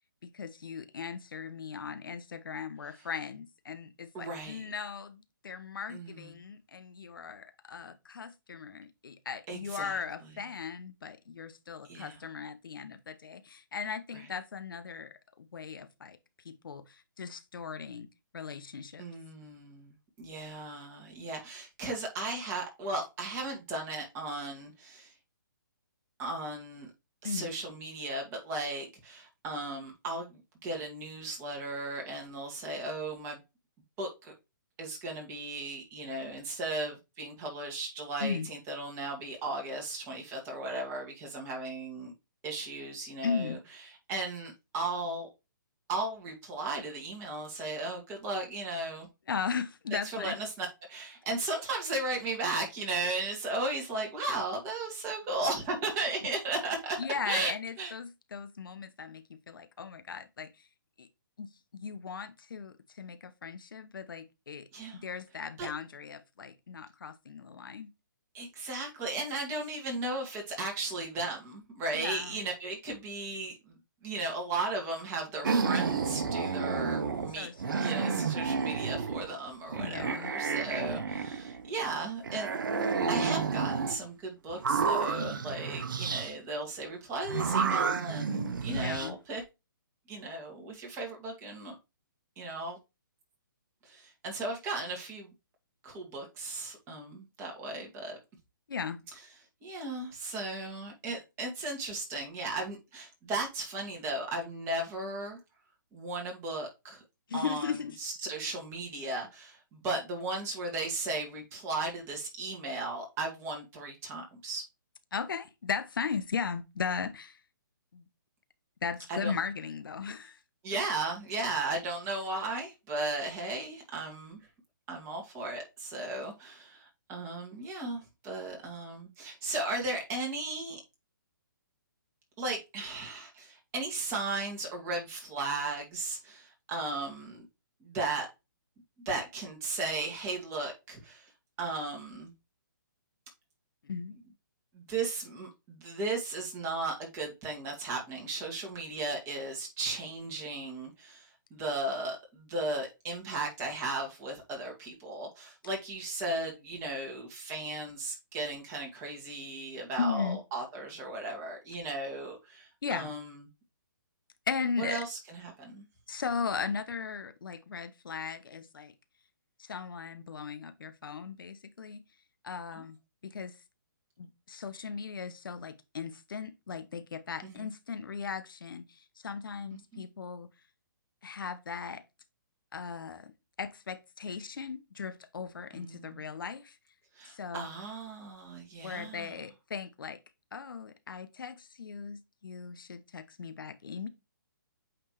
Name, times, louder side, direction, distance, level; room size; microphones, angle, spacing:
voice 1, 0.2-16.2 16.4-18.1 18.3-19.0 27.2-27.5 38.2-38.5 43.2-43.6 49.3-50.4 57.0-60.7 61.0-61.1 61.4-64.7 64.9-67.9 71.9-72.5 77.4-77.6 77.8-78.0 79.8-80.3 88.7-89.2 98.7-99.0 107.3-108.0 115.1-117.4 117.9-118.1 118.8-120.4 143.8-144.1 160.0-160.4 162.8-163.1 164.5-165.0 166.1-168.9 169.6-172.0 172.4-173.0 173.2-173.6 174.2-180.5 181.2-182.0 182.7-183.3 183.6-186.8 187.3-187.7 188.8-190.2 190.5-194.1, left 6 dB, 75° left, 0.8 m, -37 dB
voice 2, 4.1-4.7 5.9-6.3 9.5-10.0 11.9-12.2 14.1-14.3 19.0-25.1 26.2-26.9 27.2-33.4 34.0-34.3 34.8-42.1 42.4-43.6 44.1-45.3 45.9-49.1 49.9-57.0 57.3-57.5 57.8-57.9 64.7-65.0 65.6-65.7 68.3-73.7 74.0-77.5 77.8-82.5 83.1-89.4 90.1-91.8 92.4-92.8 93.8-95.3 95.8-98.2 99.6-105.4 105.9-107.0 107.3-107.7 108.0-114.6 119.1-119.3 120.6-124.5 124.9-130.8 132.4-137.5 137.8-138.3 139.1-141.3 141.6-142.3 144.7-163.4 164.8-165.8 172.8-172.9 177.4-177.7 179.7-180.0 185.7-186.2 187.2-189.4, right 2 dB, 20° right, 2.1 m, -36 dB
brain hungry zombie, 75.4-77.3 77.6-79.3 79.7-81.7 82.2-84.0 84.5-86.3 87.3-89.1, right 5 dB, 70° right, 0.9 m, -30 dB
8.7 x 3.5 x 3.1 m
hypercardioid pair, 150°, 11 cm